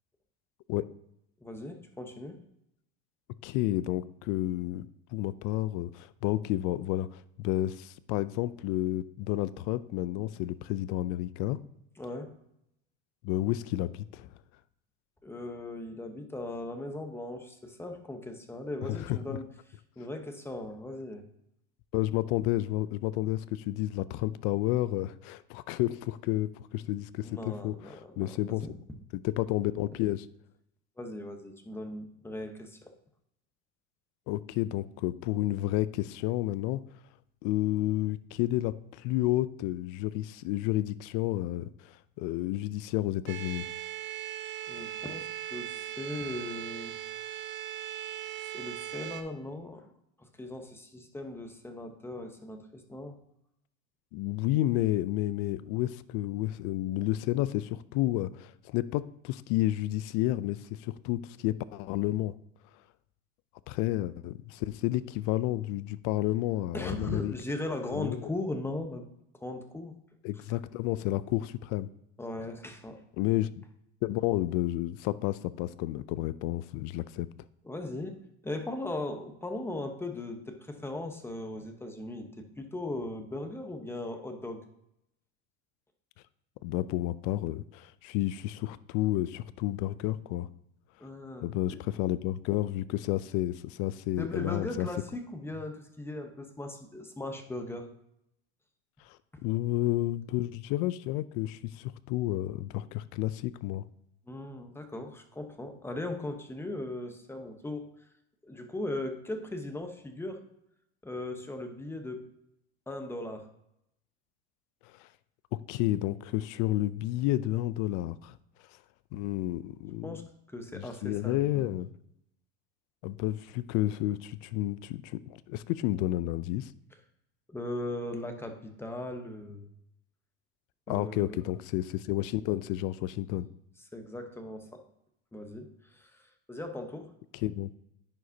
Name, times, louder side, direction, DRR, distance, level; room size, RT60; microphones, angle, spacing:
voice 1, 1.4-2.4 12.0-12.3 15.2-19.5 20.0-21.2 27.2-28.7 31.0-32.9 44.7-47.0 48.4-49.9 50.2-53.2 66.7-69.0 69.3-69.9 72.2-73.0 77.6-78.2 78.4-84.6 91.0-91.8 94.2-97.9 104.3-107.9 108.4-110.4 111.0-112.3 112.9-113.5 120.0-120.2 120.5-121.7 127.5-129.7 130.9-131.4 133.3-133.4 133.9-134.8 135.3-137.1, left 2 dB, 10° left, 5 dB, 0.9 m, -38 dB
voice 2, 3.4-11.6 13.2-14.3 18.8-19.4 21.9-28.6 29.2-30.3 34.3-36.8 37.4-43.7 54.1-62.4 63.7-67.3 67.9-68.3 70.2-71.9 73.2-73.6 74.0-77.3 86.6-90.5 91.4-94.9 99.0-99.2 99.4-103.8 114.9-115.1 115.5-118.4 119.1-120.2 120.7-121.9 123.0-126.7 130.9-133.5 137.4-137.8, left 15 dB, 65° left, 16 dB, 0.5 m, -31 dB
sound 1, 43.3-49.2, right 12 dB, 35° right, 0.7 m, -39 dB
10.0 x 5.0 x 2.7 m, 0.79 s
supercardioid pair, 120°, 32 cm